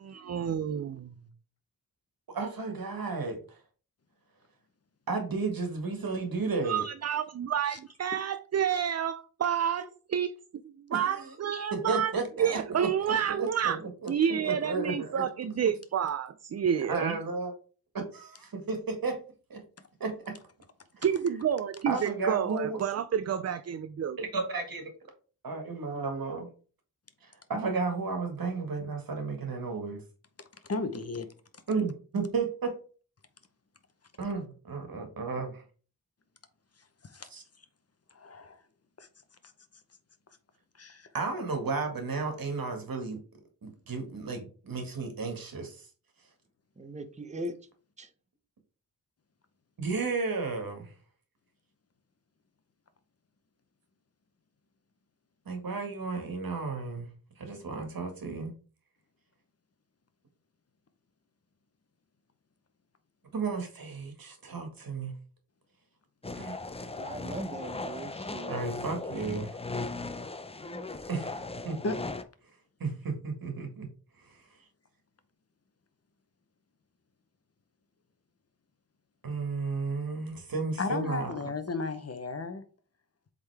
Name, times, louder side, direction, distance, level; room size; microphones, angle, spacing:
voice 1, 0.0-1.1 6.6-10.6 10.9-12.1 12.4-13.8 14.1-17.2 21.0-24.2, right 8 dB, 45° right, 0.4 m, -29 dB
voice 2, 2.3-3.6 5.1-6.9 9.8-9.9 10.9-11.4 11.7-15.3 15.6-15.7 16.8-17.5 18.1-19.2 19.5-19.6 20.0-20.4 21.0-21.1 21.9-22.8 24.2-24.9 25.4-26.5 27.2-30.0 31.7-32.8 34.2-35.6 37.3-37.4 41.1-43.2 43.6-45.9 49.8-50.9 55.5-57.1 57.4-58.5 63.3-65.1 66.4-66.6 68.5-69.5 71.1-71.4 71.6-71.8 72.8-73.9 74.2-74.4 79.2-81.3, right 4 dB, 65° right, 1.7 m, -33 dB
voice 3, 30.4-31.3 37.0-37.3 38.1-38.6 39.0-39.1 40.8-41.1 71.8-72.0 80.8-82.6, left 3 dB, 40° left, 0.8 m, -34 dB
voice 4, 46.8-47.5 48.0-48.1 66.9-68.6, right 1 dB, 20° right, 0.7 m, -39 dB
sound 1, 66.2-72.2, left 3 dB, 15° left, 0.5 m, -37 dB
7.8 x 3.7 x 3.4 m
wide cardioid pair, 90°, 38 cm